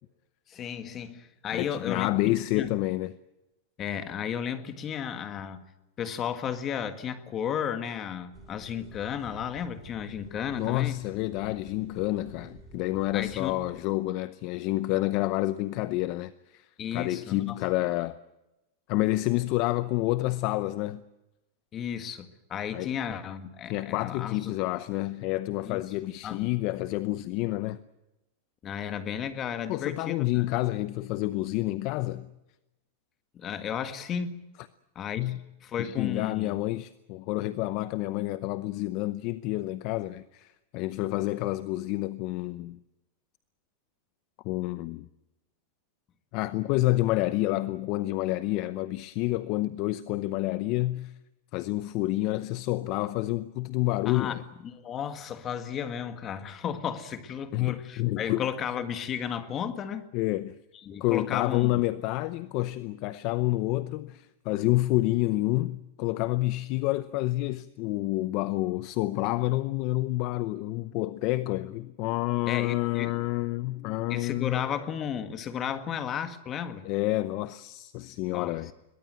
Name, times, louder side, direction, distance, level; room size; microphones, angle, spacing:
voice 1, 0.5-2.2 2.5-2.7 3.8-5.7 6.0-11.0 13.1-13.6 16.8-17.6 21.7-24.6 25.6-25.8 26.2-26.4 28.6-30.5 33.3-34.4 35.0-36.6 54.1-60.1 60.7-61.7 72.5-73.2 74.1-76.9 78.3-78.6, left 8 dB, 20° left, 1.8 m, -34 dB
voice 2, 1.5-3.1 10.6-18.2 18.9-21.0 22.7-22.9 23.7-27.8 29.7-32.3 35.2-35.4 35.8-42.8 44.4-45.1 46.3-51.1 51.5-54.4 57.5-58.4 60.1-60.6 61.0-74.7 76.8-78.7, left 17 dB, 40° left, 0.7 m, -29 dB
sound 1, 8.3-13.8, right 2 dB, 10° right, 4.9 m, -50 dB
22.5 x 20.0 x 9.0 m
supercardioid pair, 170°, 0 cm